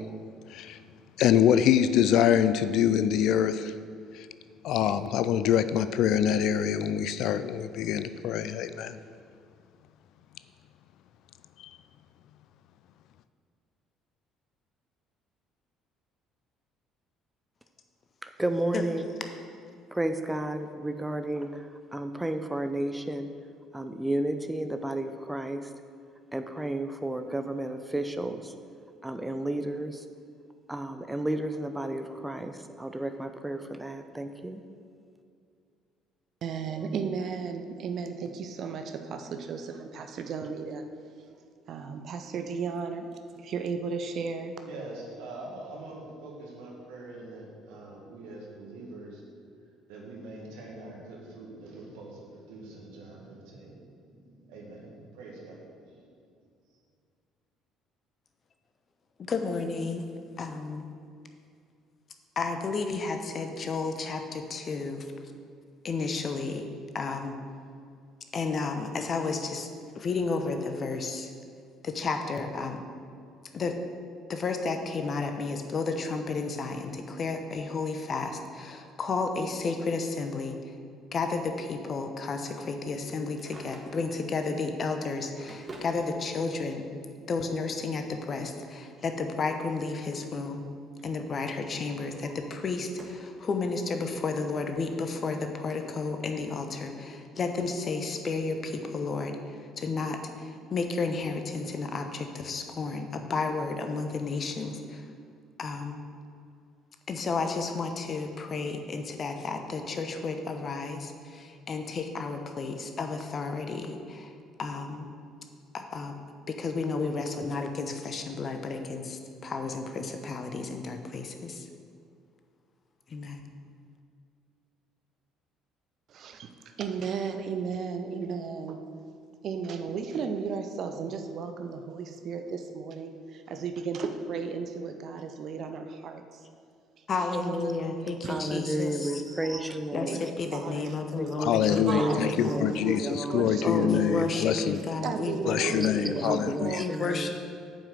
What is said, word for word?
and what he's desiring to do in the earth. Um, I want to direct my prayer in that area when we start, when we begin to pray. Amen. Good morning. Praise God. Regarding um, praying for our nation, um, unity in the body of Christ, and praying for government officials um, and leaders, um, and leaders in the body of Christ. I'll direct my prayer for that. Thank you. And amen. Amen. Thank you so much, Apostle Joseph and Pastor Del Rita. Um, Pastor Dion, if you're able to share. Yes, uh, I'm going to focus my prayer in that uh, we as believers, that we maintain our good fruit that we're supposed to produce in John fifteen. Amen. Praise God. Good morning. Um, I believe you had said Joel chapter two initially. Um, and um, as I was just reading over the verse, the chapter, um, the the verse that came out at me is, blow the trumpet in Zion, declare a holy fast, call a sacred assembly, gather the people, consecrate the assembly together, bring together the elders, gather the children, those nursing at the breast. Let the bridegroom leave his room and the bride her chambers. Let the priest who minister before the Lord weep before the portico and the altar. Let them say, spare your people, Lord. Do not make your inheritance an object of scorn, a byword among the nations. Um, and so I just want to pray into that, that the church would arise and take our place of authority. Um, uh, because we know we wrestle not against flesh and blood, but against powers and principalities in dark places. Amen. Amen, amen, amen, amen. Well, we can unmute ourselves and just welcome the Holy Spirit this morning as we begin to pray into what God has laid on our hearts. Hallelujah. Thank you, Hallelujah. Jesus. We praise you, Lord. Blessed be the name of the Lord. Hallelujah. Thank you, Lord Jesus. Glory to your name. Blessed. Bless your name. Hallelujah. Worship.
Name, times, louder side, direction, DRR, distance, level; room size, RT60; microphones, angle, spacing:
voice 1, 1.2-3.7 4.1-4.3 4.6-9.0 141.4-144.8 145.5-146.8, left 9 dB, 60° left, 13 dB, 0.3 m, -25 dB
voice 2, 18.2-19.1 19.9-23.3 23.7-25.7 26.3-28.5 29.0-30.0 30.7-34.6 138.3-140.2 141.2-142.1 142.4-144.2 145.7-147.3, right 1 dB, 10° right, 7 dB, 0.7 m, -32 dB
voice 3, 36.4-40.8 41.7-43.1 43.4-44.6 126.1-126.5 126.8-128.8 129.4-136.4 137.3-138.9 139.4-139.7 140.0-140.2 140.5-141.0 141.7-144.6 145.0-146.9, right 5 dB, 50° right, 7 dB, 0.7 m, -35 dB
voice 4, 44.6-49.2 49.9-56.1, right 2 dB, 65° right, -2 dB, 2.0 m, -44 dB
voice 5, 59.3-60.1 60.4-60.9 62.4-65.1 65.8-66.6 66.9-67.4 68.3-69.7 69.9-71.3 71.8-72.8 73.5-73.8 74.3-80.6 81.1-86.9 87.3-90.6 91.0-105.0 105.6-106.0 107.1-114.3 114.6-115.1 115.7-116.2 116.5-121.7 123.1-123.5 137.1-139.2 139.9-142.9 143.6-146.2 146.8-147.3, left 4 dB, 40° left, 6 dB, 1.0 m, -32 dB
Drawer open or close, 83.2-84.3 85.0-86.0 87.1-87.2 88.9-90.5 90.8-91.1 91.7-93.3 93.8-93.9 94.6-94.7 94.9-95.0 95.7-95.8, right 2 dB, 30° right, 1.8 m, -49 dB
8.6 x 5.8 x 6.7 m, 2.3 s
figure-of-eight pair, 50°, 0 cm